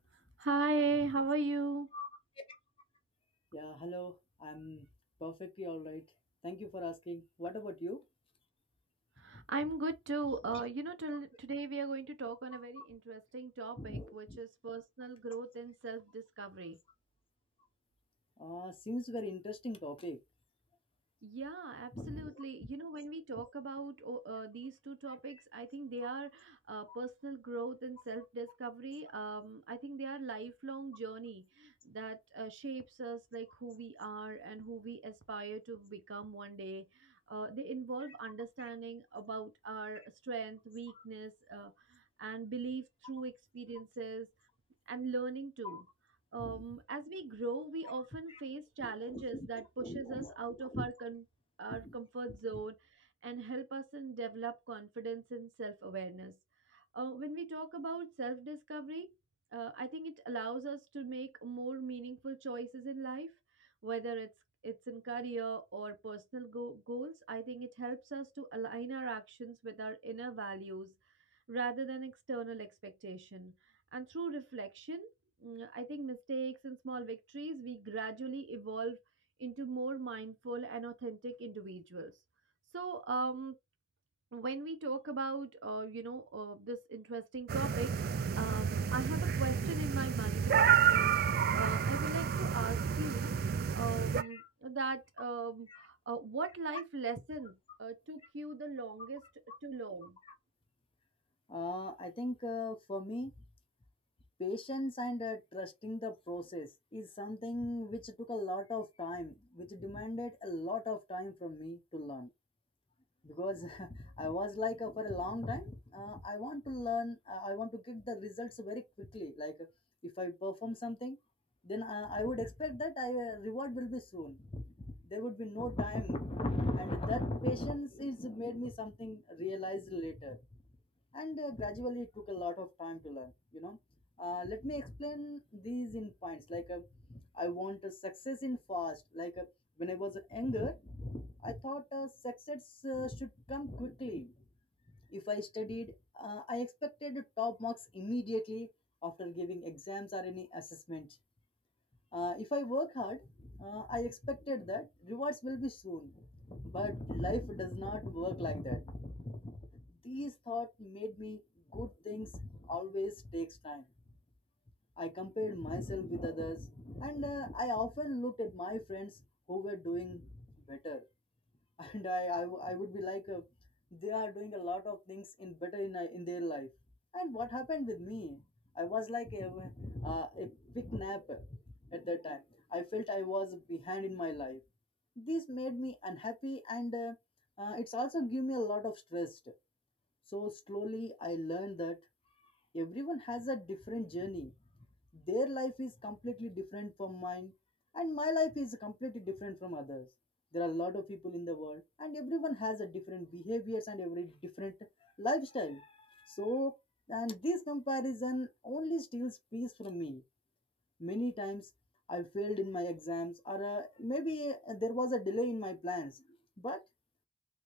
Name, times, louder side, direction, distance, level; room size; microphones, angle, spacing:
voice 1, 0.4-1.9 9.2-16.8 21.2-44.3 44.9-45.9 46.3-51.2 51.6-52.7 53.2-56.4 56.7-59.1 59.5-63.3 63.8-64.3 64.6-70.9 71.5-73.5 73.9-75.1 75.4-79.0 79.4-82.1 82.7-83.5 84.3-99.2 99.6-100.2, right 3 dB, 75° right, 0.8 m, -40 dB
voice 2, 3.5-4.1 4.4-4.9 5.2-6.0 6.4-8.0 12.8-12.9 13.8-14.4 18.4-20.2 21.9-22.3 26.9-27.0 38.0-38.1 38.6-38.7 45.6-45.8 46.4-46.6 48.3-48.4 48.8-49.5 49.8-50.3 50.7-50.9 51.7-51.9 94.2-94.5 95.7-95.9 99.5-99.6 101.5-103.3 104.4-112.3 113.2-119.5 120.2-121.2 121.6-130.4 131.1-133.8 134.2-136.8 137.1-139.5 139.8-144.3 145.1-148.7 149.0-151.1 152.1-161.4 161.7-163.8 165.0-169.1 169.5-170.3 170.7-171.0 171.8-173.4 173.9-176.7 177.1-178.4 178.7-181.5 181.9-182.4 182.7-184.6 185.2-187.1 187.6-189.4 190.3-192.0 192.7-194.5 195.1-197.5 197.9-200.1 200.5-204.7 205.2-206.7 207.1-210.2 211.0-211.7 212.1-216.1 216.6-216.8, left 1 dB, 30° left, 0.8 m, -38 dB
sound 1, 87.5-94.2, right 7 dB, 50° right, 0.3 m, -30 dB
3.5 x 2.8 x 3.1 m
head